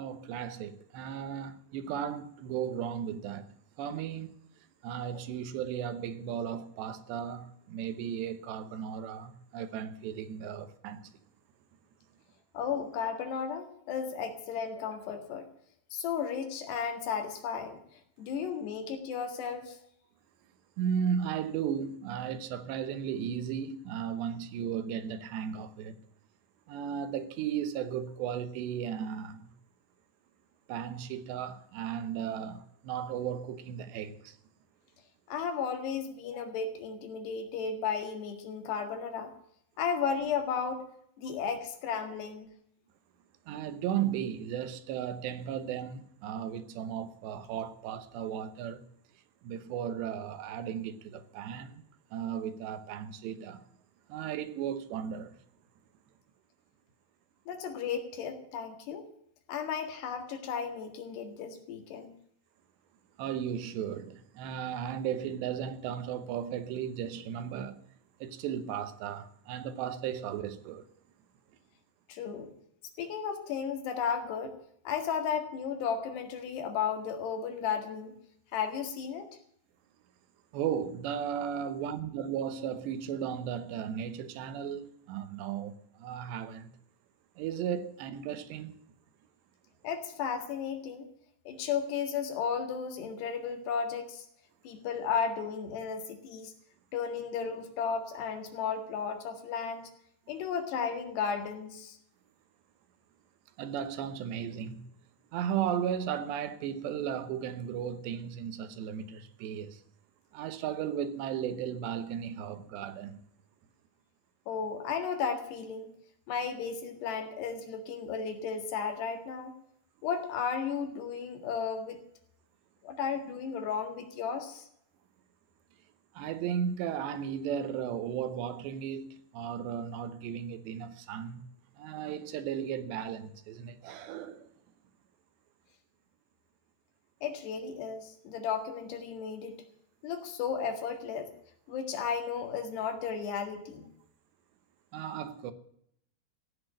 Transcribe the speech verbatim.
Oh, classic. Uh, you can't go wrong with that. For me, uh, it's usually a big bowl of pasta, maybe a carbonara if I'm feeling uh, fancy. Oh, carbonara is excellent comfort food. So rich and satisfying. Do you make it yourself? Mm, I do. Uh, it's surprisingly easy uh, once you get that hang of it. Uh, the key is a good quality uh, pancetta and uh, not overcooking the eggs. I have always been a bit intimidated by making carbonara. I worry about the egg scrambling. Uh, don't be, just uh, temper them uh, with some of uh, hot pasta water before uh, adding it to the pan uh, with a pancetta. Uh, it works wonders. That's a great tip, thank you. I might have to try making it this weekend. Or you should. Uh, and if it doesn't turn out perfectly, just remember it's still pasta, and the pasta is always good. True. Speaking of things that are good, I saw that new documentary about the urban gardening. Have you seen it? Oh, the one that was uh, featured on that uh, Nature Channel? Uh, no, I haven't. Is it interesting? It's fascinating. It showcases all those incredible projects people are doing in the cities, turning the rooftops and small plots of land into a thriving gardens. Uh, that sounds amazing. I have always admired people uh, who can grow things in such a limited space. I struggle with my little balcony herb garden. Oh, I know that feeling. My basil plant is looking a little sad right now. What are you doing uh, with what are you doing wrong with yours? I think uh, I'm either uh, overwatering it or uh, not giving it enough sun. Uh, it's a delicate balance, isn't it? It really is. The documentary made it look so effortless, which I know is not the reality. Uh, of course.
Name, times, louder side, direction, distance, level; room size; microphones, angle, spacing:
voice 1, 0.0-4.3 4.8-11.1 20.8-26.0 26.7-29.5 30.7-34.4 43.5-48.9 49.4-51.8 52.1-53.7 54.1-55.4 63.2-67.8 68.2-70.9 80.5-86.7 87.4-88.7 103.6-104.9 105.3-109.8 110.3-113.2 126.1-131.5 131.8-134.5 144.9-145.5, right 8 dB, 85° right, 3.2 m, -35 dB
voice 2, 12.5-15.5 15.9-17.8 18.2-19.8 35.3-39.3 39.8-40.8 41.2-42.5 57.5-59.1 59.5-62.2 72.1-72.5 73.0-74.6 74.9-78.2 78.5-79.3 89.8-91.1 91.5-94.3 94.6-96.5 96.9-99.9 100.3-102.0 114.5-116.0 116.3-119.5 120.0-122.0 122.8-124.7 137.2-139.6 140.0-141.3 141.7-143.9, left 6 dB, 75° left, 3.9 m, -34 dB
15.5 x 6.9 x 9.9 m
omnidirectional pair, 4.9 m